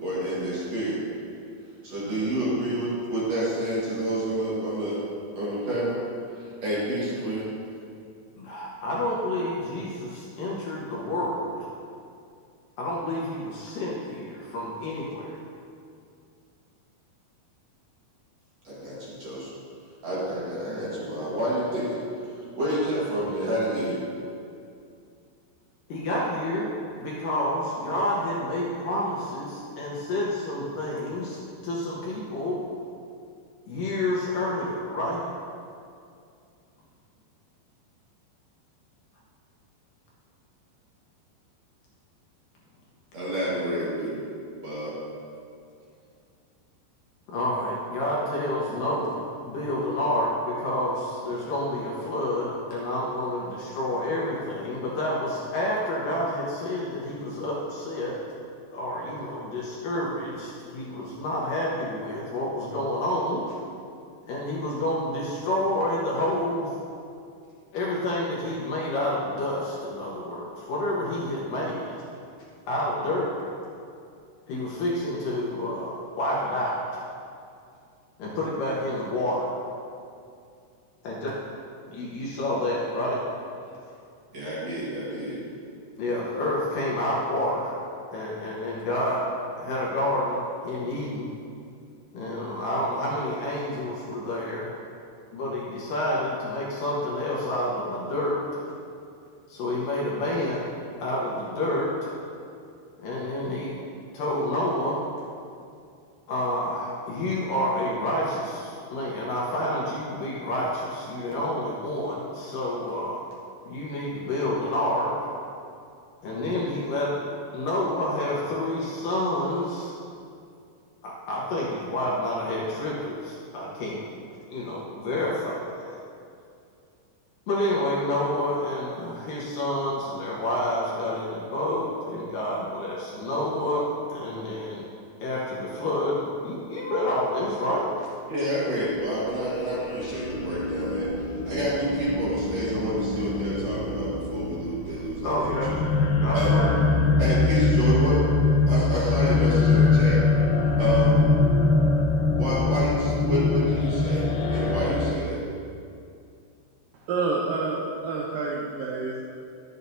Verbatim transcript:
or in their spirit. So do you agree with what that's saying to those on the, on the, on the panel? And peace with I don't believe Jesus entered the world. I don't believe he was sent here from anywhere. I got you, Joseph. I, I, I got you. Why do you think? Where did he come from and how did he get here? He got here because God had made promises and said some things to some people years earlier, right? Elaborate, Bob. All right, God tells Noah to build an ark because there's going to be a flood and I'm going to destroy everything. But that was after God had said that he was upset or even discouraged. He was not happy with what was going on, and he was going to destroy the whole, everything that he'd made out of dust, in other words. Whatever he had made out of dirt, he was fixing to uh, wipe it out and put it back in the water. And just, you, you saw that, right? Yeah, I did, I did. Yeah, the earth came out of water, and, and, and God had a garden in Eden, and I don't know how many angels were there, but he decided to make something else out of the dirt. So he made a man out of the dirt, and then he told Noah, uh, you are a righteous man. I found you to be righteous. You're the only one. So uh, you need to build an ark. And then he let Noah have three sons. I, I think his wife might have had triplets. I can't, you know, verify that. But anyway, Noah and his sons and their wives got in the boat, and God blessed Noah. And then after the flood, you, you read all this, right? Yeah, I read it, Bob, and I, and I appreciate the breakdown, man. I got new people on stage. I want to see what they're talking about before we do this. Oh, yeah. Uh, hey, peace, Jordan. I, I saw your message in the chat. Um, why, why, what, what did you say? And why did you say that? Uh, uh, uh, thank you, guys.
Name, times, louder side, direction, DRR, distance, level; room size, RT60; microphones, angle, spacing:
voice 1, 0.0-1.0 1.8-5.0 5.3-6.0 6.3-7.5 18.6-19.5 20.0-22.0 22.3-24.0 43.1-44.2 44.6-45.0 84.3-85.4 138.3-141.1 141.4-145.6 146.3-146.7 147.2-148.3 148.7-150.2 150.8-151.3 152.4-155.4, equal, 50° right, -8 dB, 2.2 m, -28 dB
voice 2, 8.4-11.6 12.8-15.4 25.9-26.7 27.0-32.6 33.7-35.2 47.3-58.1 58.7-63.6 64.3-66.7 67.7-71.9 72.7-73.3 74.5-77.0 78.2-79.5 81.0-81.4 81.9-83.2 86.0-87.7 88.1-89.3 89.6-91.3 92.1-94.7 95.3-98.4 99.5-100.7 101.0-102.1 103.0-103.7 104.1-105.0 106.3-113.2 113.7-115.1 116.2-117.1 117.5-119.9 121.0-124.0 124.5-126.0 127.5-134.9 135.2-138.1 145.2-145.7 146.2-146.7, left 1 dB, 70° left, -5 dB, 2.3 m, -29 dB
sound 1, 138.9-155.1, left 3 dB, 85° left, 2.0 m, -23 dB
voice 3, 156.9-159.2, right 4 dB, 80° right, -2 dB, 1.9 m, -28 dB
12.0 x 7.9 x 2.7 m, 2.4 s
omnidirectional pair, 4.8 m